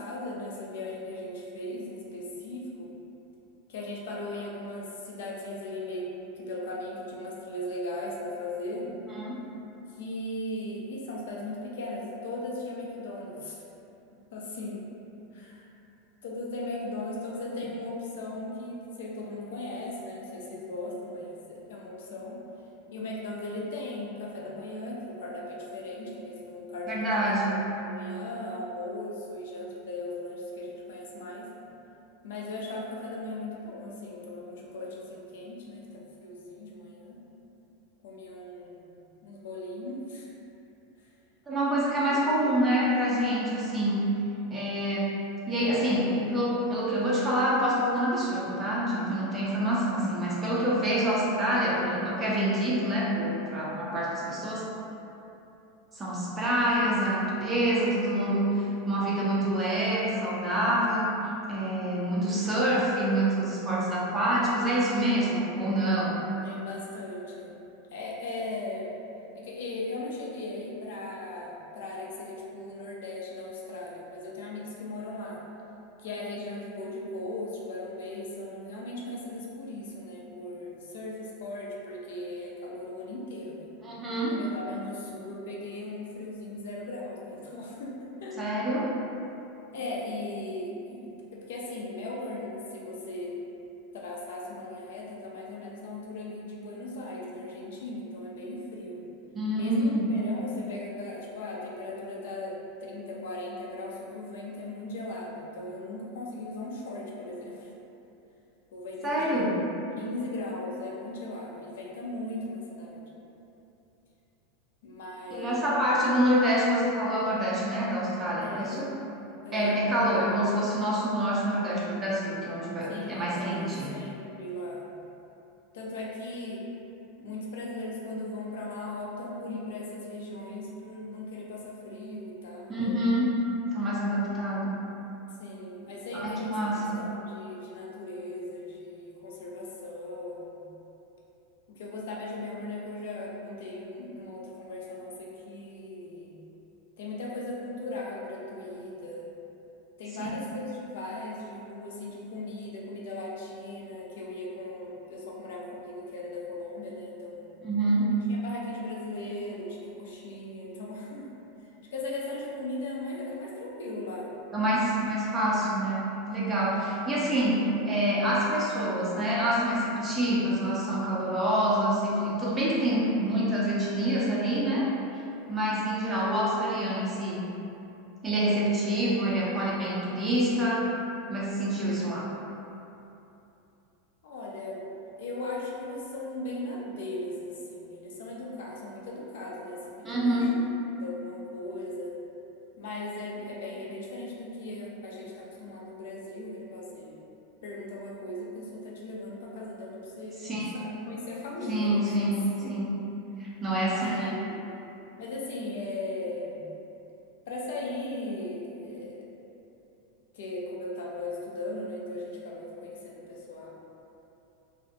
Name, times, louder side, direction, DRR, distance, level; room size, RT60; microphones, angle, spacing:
voice 1, 0.0-2.9 3.7-8.9 9.9-13.6 14.3-14.8 15.3-15.8 16.2-22.4 22.8-27.1 27.5-27.6 27.8-31.5 32.2-37.2 38.0-40.3 42.1-42.6 65.1-65.5 66.4-67.6 67.9-68.9 69.3-75.4 76.0-83.7 84.3-88.4 89.7-93.4 93.9-99.0 99.5-107.7 108.7-109.5 110.0-113.0 114.8-115.8 118.4-118.9 119.4-119.7 122.9-124.9 125.7-126.6 127.2-133.0 135.3-140.6 141.7-146.4 147.0-149.3 150.0-157.6 158.3-161.3 161.9-164.3 184.2-184.8 185.2-190.6 191.0-192.2 192.8-197.2 197.6-202.2 202.6-202.8 203.9-204.6 205.2-206.7 207.5-209.2 210.3-213.7, left 2 dB, 75° left, -3 dB, 0.4 m, -38 dB
voice 2, 26.9-27.6 41.5-44.1 44.5-45.1 45.5-54.7 55.9-61.1 61.5-66.1 83.8-84.4 88.4-88.9 99.4-100.1 109.0-109.5 115.3-118.9 119.5-123.9 132.7-133.4 133.7-134.8 136.1-137.0 150.2-150.3 157.6-158.1 164.5-174.9 175.5-177.4 178.2-180.9 181.3-182.3 190.0-190.5 200.4-200.6 201.7-202.9 203.4-204.3, right 1 dB, 15° right, -6 dB, 0.4 m, -27 dB
2.5 x 2.1 x 2.6 m, 2.9 s
supercardioid pair, 175°, 0 cm